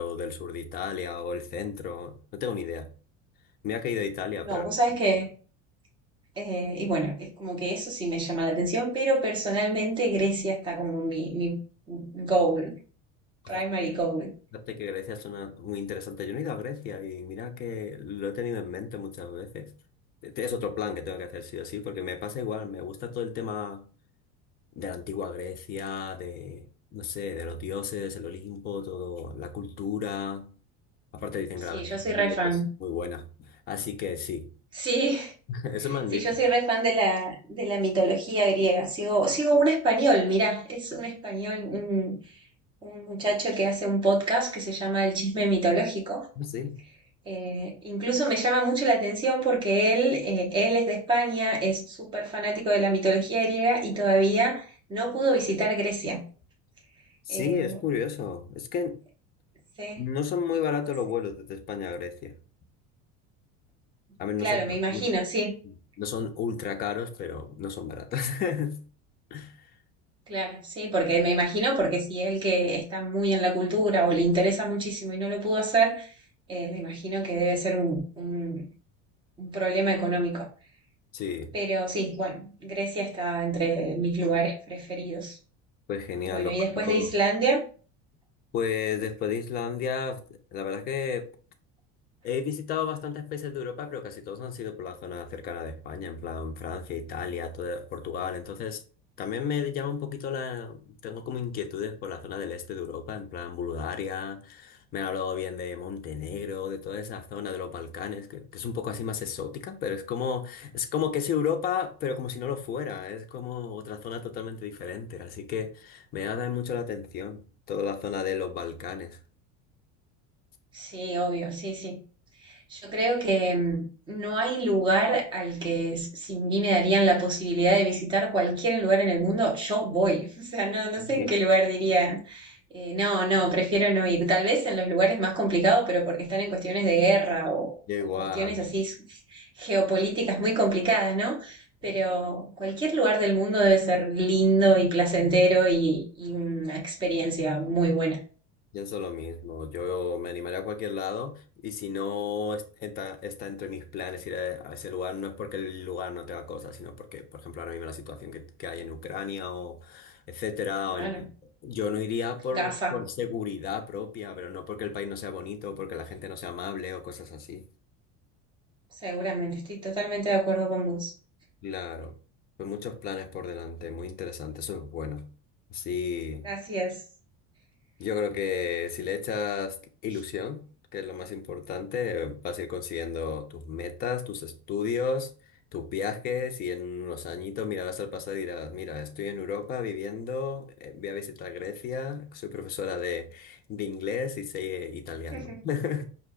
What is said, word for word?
o del sur de Italia o el centro. No tengo ni idea. Me ha caído Italia, No, pero vos sabés que, eh, y bueno, es como que eso sí me llama la atención, pero personalmente Grecia está como mi, mi goal, primary goal. fíjate que Grecia suena muy interesante. Yo no he ido a Grecia y mira que lo he tenido en mente muchas veces. Este es otro plan que tengo que hacer sí o sí, porque me pasa igual. Me gusta todo el tema de la antigua Grecia, de, no sé, de los dioses, el Olimpo, todo, la cultura. Aparte dicen que la Sí, yo soy re gastronomía es fan. muy buena. Así que sí, Sí, eso me han sí, yo dicho. soy re fan de la, de la mitología griega. Sigo, sigo un español, mira, es un español, un, un muchacho que hace un podcast que se llama El Chisme Mitológico. Sí. Eh, incluso me llama mucho la atención porque él, eh, él es de España, es súper fanático de la mitología griega y todavía no pudo visitar Grecia. Sí, es Eh, curioso. Es que sí, no son muy baratos los vuelos desde España a Grecia. A ver, no son, claro, me ul- imagino, sí, no son ultra caros, pero no son baratos. claro, sí, porque me imagino porque si él que está muy en la cultura o le interesa muchísimo y no lo pudo hacer, eh, me imagino que debe ser un, un un problema económico. Sí, Pero sí, bueno, Grecia está entre mis lugares preferidos. pues genial. Bueno, Lo, y después de lo- Islandia, Pues después de Islandia, la verdad que he visitado bastantes países de Europa, pero casi todos han sido por la zona cercana de España, en plan Francia, Italia, todo- Portugal. Entonces, también me llama un poquito la... Tengo como inquietudes por la zona del este de Europa, en plan Bulgaria. Me han hablado bien de Montenegro, de toda esa zona de los Balcanes, que, que es un poco así más exótica, pero es como, es como que es Europa, pero como si no lo fuera. Es como otra zona totalmente diferente. Así que me llama mucho la atención toda la zona de los Balcanes. sí, obvio, sí, sí. Yo creo que mm, no hay lugar al que s- si mí me darían la posibilidad de visitar cualquier lugar en el mundo, yo voy. O sea, no, no sé en qué Sí. lugar diría, eh, no, no, prefiero no ir. Tal vez en los lugares más complicados, pero porque están en cuestiones de guerra o, Yo o cuestiones igual. así s- geopolíticas muy complicadas, ¿no? Pero cualquier lugar del mundo debe ser lindo y placentero y, y una experiencia muy buena. Pienso lo mismo, yo me animaría a cualquier lado y si no es- está, está entre mis planes ir a, a ese lugar, no es porque el lugar no tenga cosas, sino porque, por ejemplo, ahora mismo la situación que, que hay en Ucrania o etcétera, o el- Claro, yo no iría por, por Gaza. seguridad propia, pero no porque el país no sea bonito, porque la gente no sea amable o cosas así. Seguramente, estoy totalmente de acuerdo con vos. Claro, pues muchos planes por delante, muy interesante, eso es bueno. Sí. Gracias. Yo creo que si le echas ilusión, que es lo más importante, vas a ir consiguiendo tus metas, tus estudios, tus viajes y en unos añitos mirarás al pasado y dirás, mira, estoy en Europa viviendo, eh, voy a visitar Grecia, soy profesora de, de inglés y sé italiano.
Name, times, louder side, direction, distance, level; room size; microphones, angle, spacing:
voice 1, 0.0-2.9 3.6-5.0 13.4-13.6 14.5-19.7 20.2-23.9 24.8-30.5 31.1-34.5 35.5-36.4 46.4-46.8 57.3-59.0 60.0-62.3 64.2-65.1 66.0-68.8 69.3-69.7 81.1-81.5 85.9-87.1 88.5-91.3 92.2-98.8 99.2-119.2 131.0-131.3 137.9-138.7 141.9-142.0 148.7-161.3 161.6-167.7 171.6-172.1 172.6-175.3 175.7-176.5 178.0-179.8 180.0-180.7 180.9-185.3 185.7-196.0, left 7 dB, 30° left, 0.4 m, -33 dB
voice 2, 4.4-5.3 6.4-11.6 11.9-12.7 13.5-14.3 31.7-32.6 34.8-35.3 36.1-42.2 42.8-46.3 47.3-56.2 57.3-57.8 59.8-60.0 64.4-65.5 70.3-76.1 76.5-78.6 79.4-80.5 81.5-85.4 86.3-87.6 120.7-122.0 122.4-137.7 138.3-148.2 161.0-161.2 162.6-163.0 169.0-171.1 176.4-177.0 195.3-195.6, right 2 dB, 15° right, 0.7 m, -26 dB
4.8 x 2.8 x 2.3 m
cardioid pair, 160°, 33 cm